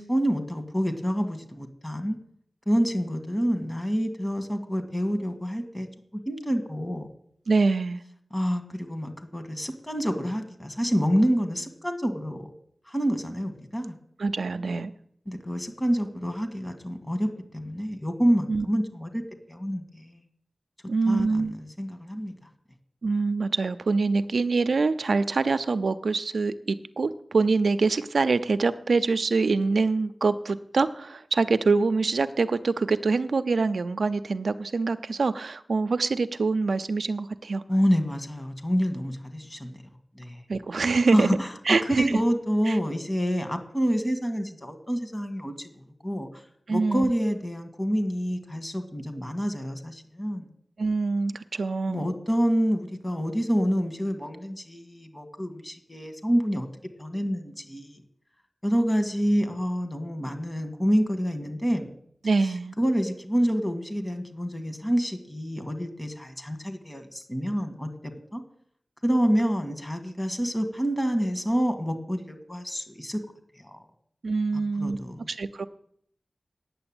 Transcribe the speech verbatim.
손을 못하고 부엌에 들어가 보지도 못한 그런 친구들은 나이 들어서 그걸 배우려고 할 때 조금 힘들고 네. 아 그리고 막 그거를 습관적으로 하기가 사실 먹는 거는 습관적으로 하는 거잖아요 우리가. 맞아요. 네. 근데 그걸 습관적으로 하기가 좀 어렵기 때문에 음. '요것만큼은 좀 어릴 때 배우는 게 음. 좋다.'라는 생각을 합니다. 네. 음 맞아요. 본인의 끼니를 잘 차려서 먹을 수 있고 본인에게 식사를 대접해 줄 수 있는 것부터 자기의 돌봄이 시작되고 또 그게 또 행복이랑 연관이 된다고 생각해서 어 확실히 좋은 말씀이신 것 같아요. 어 네 맞아요. 정리를 너무 잘해 주셨네요. 네. 아이고. 아 그리고 또 이제 앞으로의 세상은 진짜 어떤 세상이 올지 모르고 음. 먹거리에 대한 고민이 갈수록 점점 많아져요 사실은. 음 뭐 그쵸. 어떤 우리가 어디서 어느 음식을 먹는지 뭐 그 음식의 성분이 어떻게 변했는지 여러 가지 어 너무 많은 고민거리가 있는데 네. 그거를 이제 기본적으로 음식에 대한 기본적인 상식이 어릴 때 잘 장착이 되어 있으면 어릴 때부터 그러면 자기가 스스로 판단해서 먹거리를 구할 수 있을 것 같아요 음 앞으로도. 확실히 그렇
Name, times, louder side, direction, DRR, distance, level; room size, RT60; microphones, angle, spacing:
voice 1, 0.0-2.2 2.7-5.9 6.3-7.1 8.3-12.5 12.9-13.9 15.3-19.2 19.5-20.2 21.1-22.3 37.7-39.8 40.2-40.4 41.1-41.5 41.8-46.3 46.7-50.4 51.9-56.7 57.0-58.0 58.6-61.9 62.8-67.9 68.3-68.4 69.0-73.2 73.6-73.8 74.8-75.2, equal, 20° left, 7 dB, 1.9 m, -27 dB
voice 2, 7.5-8.0 14.2-14.9 18.5-18.7 20.9-21.5 23.0-37.6 40.5-41.3 41.7-42.2 42.7-42.8 46.7-47.1 50.8-52.1 62.2-62.8 74.2-75.0 75.3-75.6, right 4 dB, 90° right, 10 dB, 0.5 m, -25 dB
9.2 x 6.9 x 8.9 m, 0.66 s
wide cardioid pair, 55°, 0 cm